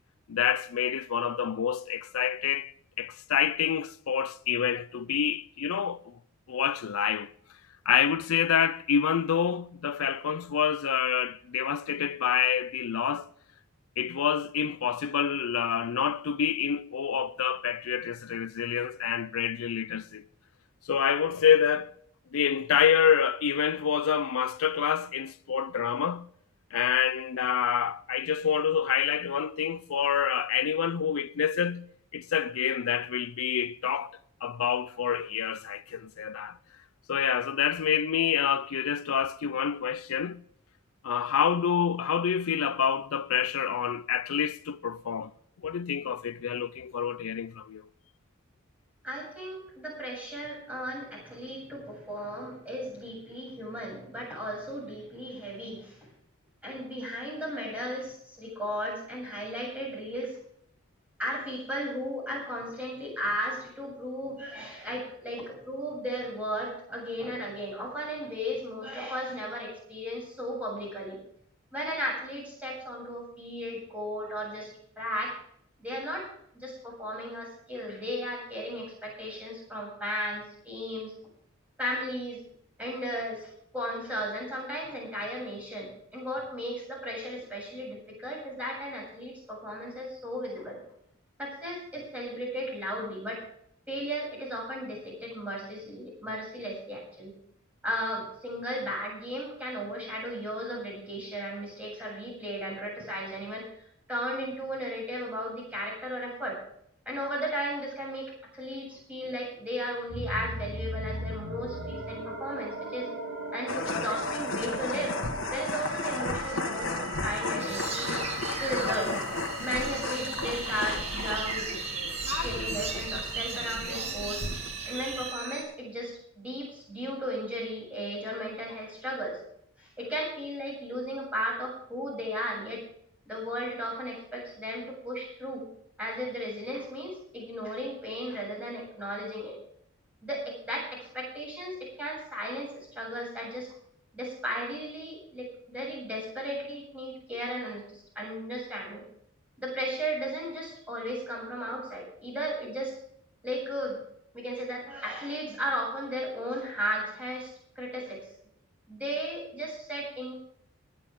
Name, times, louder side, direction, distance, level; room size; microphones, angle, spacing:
voice 1, 0.3-6.2 6.5-7.3 7.9-13.3 14.0-20.2 20.9-21.9 22.3-26.3 26.7-36.6 37.1-40.4 41.0-45.3 45.6-47.8, left 8 dB, 85° left, 0.5 m, -27 dB
voice 2, 49.0-56.1 56.6-60.4 61.2-71.2 71.7-74.7 75.0-75.4 75.8-76.3 76.5-81.1 81.8-82.4 82.8-90.8 91.4-93.4 93.9-97.3 97.8-106.6 107.1-113.1 113.5-115.2 115.5-118.2 118.6-119.2 119.6-121.7 122.3-124.5 124.9-129.4 129.8-132.9 133.3-135.7 136.0-139.6 140.2-143.7 144.1-149.0 149.6-153.0 153.4-154.0 154.3-158.3 158.9-160.4, equal, 5° right, 7.8 m, -35 dB
sound 1, 110.1-125.6, right 2 dB, 85° right, 4.2 m, -38 dB
sound 2, 113.7-124.7, left 3 dB, 65° left, 1.7 m, -34 dB
sound 3, 117.6-125.3, right 4 dB, 30° right, 1.3 m, -38 dB
20.0 x 11.5 x 3.7 m
head